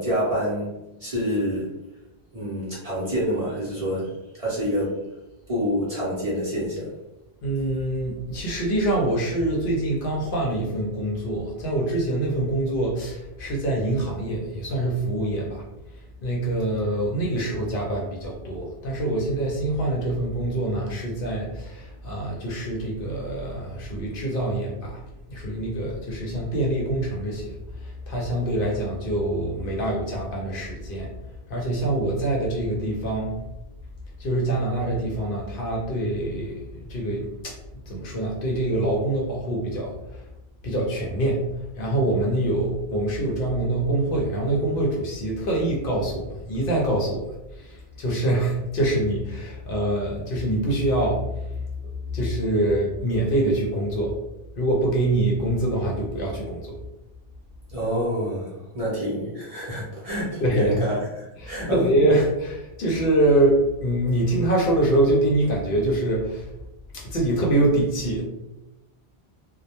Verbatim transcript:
加班是嗯常见的吗？还是说它是一个不常见的现象？嗯，其实际上我是最近刚换了一份工作，在我之前那份工作是在银行业，也算是服务业吧。那个那个时候加班比较多，但是我现在新换的这份工作呢，是在啊、呃，就是这个属于制造业吧，属于那个就是像电力工程这些，它相对来讲就没大有加班的时间，而且像我在的这个地方，就是加拿大这地方呢，它对这个怎么说呢？对这个劳工的保护比较比较全面。然后我们呢有我们是有专门的工会，然后那工会主席特意告诉我们，一再告诉我们，就是就是你呃就是你不需要就是免费的去工作，如果不给你工资的话，你就不要去工作。哦，那挺挺严格，特别就是嗯，你听他说的时候，就给你感觉就是自己特别有底气。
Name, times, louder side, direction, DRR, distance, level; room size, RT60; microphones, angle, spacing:
voice 1, 0.0-1.7 2.3-5.0 5.5-6.9 57.7-61.0 61.5-61.9, equal, 40° right, -7 dB, 0.6 m, -27 dB
voice 2, 7.4-15.6 15.9-31.1 31.5-33.4 34.2-40.3 40.6-41.5 41.8-51.3 52.1-54.2 54.6-56.8 60.4-60.7 61.4-66.5 66.9-68.2, right 1 dB, 65° left, -2 dB, 0.7 m, -25 dB
2.1 x 2.0 x 2.8 m, 0.97 s
omnidirectional pair, 1.1 m